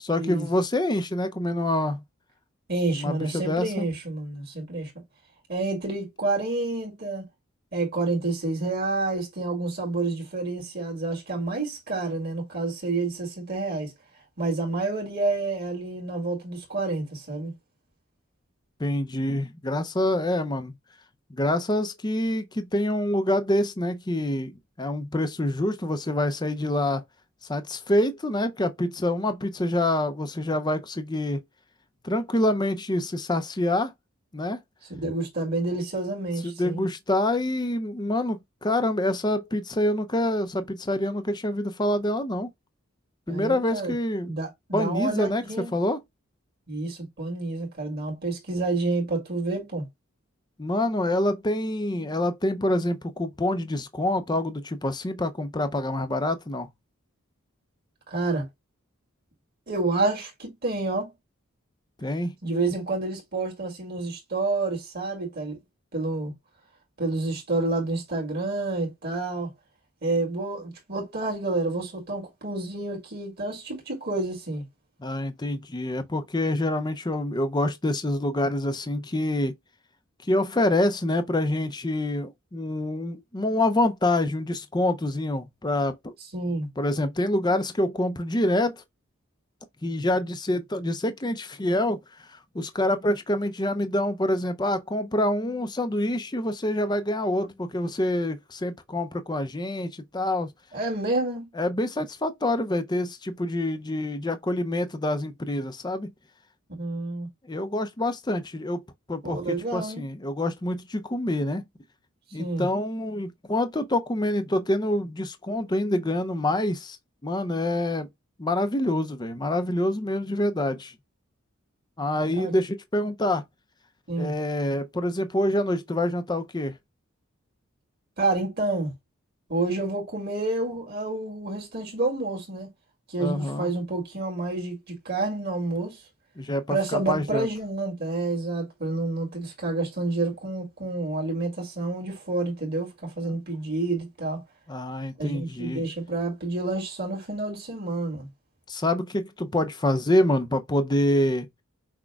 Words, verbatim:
Só que Hum, você enche, né? Comendo uma, Enche, uma mano. Eu bicha sempre dessa. encho, mano. Eu sempre encho. É entre quarenta é quarenta e seis reais. Tem alguns sabores diferenciados. Eu acho que a mais cara, né? No caso, seria de sessenta reais. Mas a maioria é ali na volta dos quarenta, sabe? Entendi. Graças, é, mano. Graças que, que tem um lugar desse, né? Que é um preço justo, você vai sair de lá satisfeito, né? Porque a pizza, uma pizza já você já vai conseguir tranquilamente se saciar, né? Se degustar bem Se deliciosamente, sim. degustar e, mano, caramba, essa pizza aí eu nunca, essa pizzaria eu nunca tinha ouvido falar dela, não. É, Primeira vez cara, que dá, dá uma Paniza, né, que você olhadinha. falou? Isso, Paniza, cara. Dá uma pesquisadinha aí pra tu ver, pô. Mano, ela tem, ela tem, por exemplo, cupom de desconto, algo do tipo assim, para comprar, pagar mais barato, não? Cara, eu acho que tem, ó. Tem? De vez em quando eles postam assim nos stories, sabe? Tá, pelo, pelos stories lá do Instagram e tal. É, boa, tipo, boa tarde, galera. Eu vou soltar um cupomzinho aqui e tal. Esse tipo de coisa, assim. Ah, entendi. É porque geralmente eu, eu gosto desses lugares assim que, que oferece, né, pra gente um, uma vantagem, um descontozinho para, Sim. por exemplo, tem lugares que eu compro direto e já de ser, de ser cliente fiel, os caras praticamente já me dão, por exemplo, ah, compra um sanduíche e você já vai ganhar outro, porque você sempre compra com a gente e tal. É mesmo? É bem satisfatório, velho, ter esse tipo de, de, de acolhimento das empresas, sabe? Hum, Eu gosto bastante, eu, por- pô, porque, tipo legal, hein? assim, eu gosto muito de comer, né? Sim. Então, enquanto eu tô comendo e tô tendo desconto ainda e ganhando mais, mano, é maravilhoso, velho. Maravilhoso mesmo de verdade. Aí, Ah, deixa eu te perguntar, sim. é, por exemplo, hoje à noite tu vai jantar o quê? Cara, então, hoje eu vou comer o, é o restante do almoço, né? Que a gente Aham. faz um pouquinho a mais de, de carne no almoço. Já é pra Para ficar sobrar pra para janta. janta, é exato, para não, não ter que ficar gastando dinheiro com, com alimentação de fora, entendeu? Ficar fazendo pedido e tal. Ah, A gente entendi. deixa para pedir lanche só no final de semana. Sabe o que que tu pode fazer, mano, para poder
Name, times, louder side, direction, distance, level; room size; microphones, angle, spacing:
voice 1, 0.0-2.0 3.0-3.9 18.8-20.7 21.3-24.5 24.8-27.0 27.5-31.4 32.0-33.9 34.3-34.6 36.4-42.5 43.3-44.3 44.7-45.4 45.7-46.0 50.6-56.7 62.0-62.4 75.0-79.5 80.3-86.1 86.8-88.8 89.8-100.5 101.5-106.1 107.5-108.8 109.1-111.6 112.3-117.0 117.2-118.1 118.4-120.9 122.0-123.4 124.2-126.7 133.2-133.7 136.4-137.5 143.3-143.4 144.7-145.8 148.7-151.5, left 1 dB, 20° left, 0.5 m, -26 dB
voice 2, 2.7-4.9 5.5-7.3 7.7-13.9 14.4-17.5 35.0-36.8 43.3-43.9 44.2-45.7 46.7-49.9 58.1-58.5 59.7-61.1 62.4-65.6 65.9-66.3 67.0-69.5 70.0-74.6 86.3-86.7 100.7-101.5 106.8-107.3 109.2-110.0 112.4-112.7 122.3-122.5 124.1-124.3 128.2-128.9 129.5-132.7 133.1-136.0 136.7-144.4 145.2-148.3, right 2 dB, 45° right, 2.0 m, -29 dB
6.0 x 2.2 x 3.5 m
head